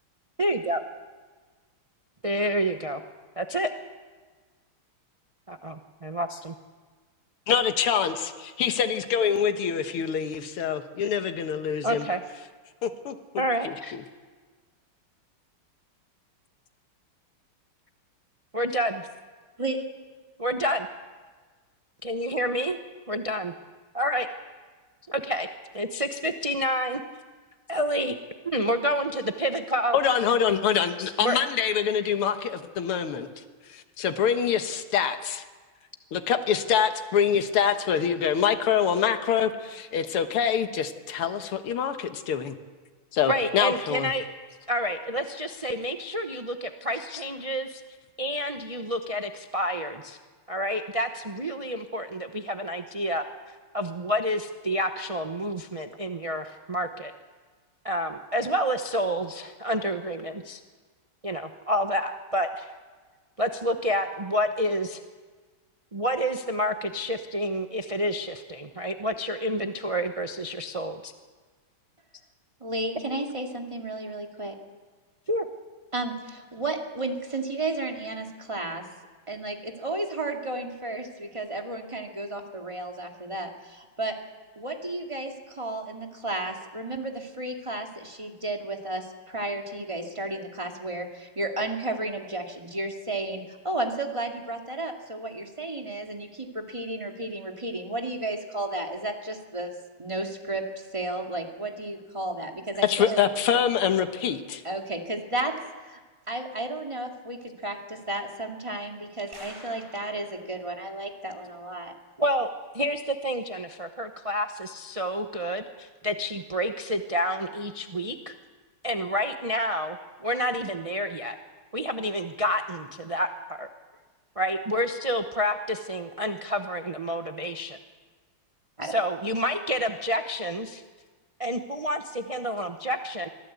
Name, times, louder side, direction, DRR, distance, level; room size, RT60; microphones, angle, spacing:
voice 1, 0.4-0.8 2.2-3.0 3.4-3.7 5.5-6.5 11.8-12.2 13.4-13.9 18.5-19.1 20.4-20.9 22.0-22.8 23.1-23.5 23.9-24.3 25.1-25.5 25.7-27.0 27.7-28.1 28.4-30.0 31.0-31.4 43.3-44.3 44.7-47.7 48.2-50.2 50.5-53.2 53.7-57.1 57.8-60.6 61.2-62.7 63.4-65.0 65.9-71.1 75.3-75.5 112.2-118.3 118.8-121.4 121.7-123.7 124.4-127.8 128.8-130.8 131.4-133.3, equal, 55° right, 6 dB, 0.3 m, -29 dB
voice 2, 7.5-12.1 12.8-14.0 29.9-33.3 33.7-35.4 36.1-42.5 43.1-44.1 102.8-104.6, left 8 dB, 80° left, 8 dB, 2.2 m, -25 dB
voice 3, 72.6-74.6 75.9-78.8 79.3-84.1 84.6-99.7 100.0-103.2 104.6-105.5 105.8-106.0 106.3-111.9 128.8-128.9, right 2 dB, 15° right, 2 dB, 2.2 m, -33 dB
sound 1, 109.3-110.8, equal, 30° right, 6.5 m, -49 dB
24.0 x 16.0 x 8.3 m, 1.4 s
omnidirectional pair, 2.4 m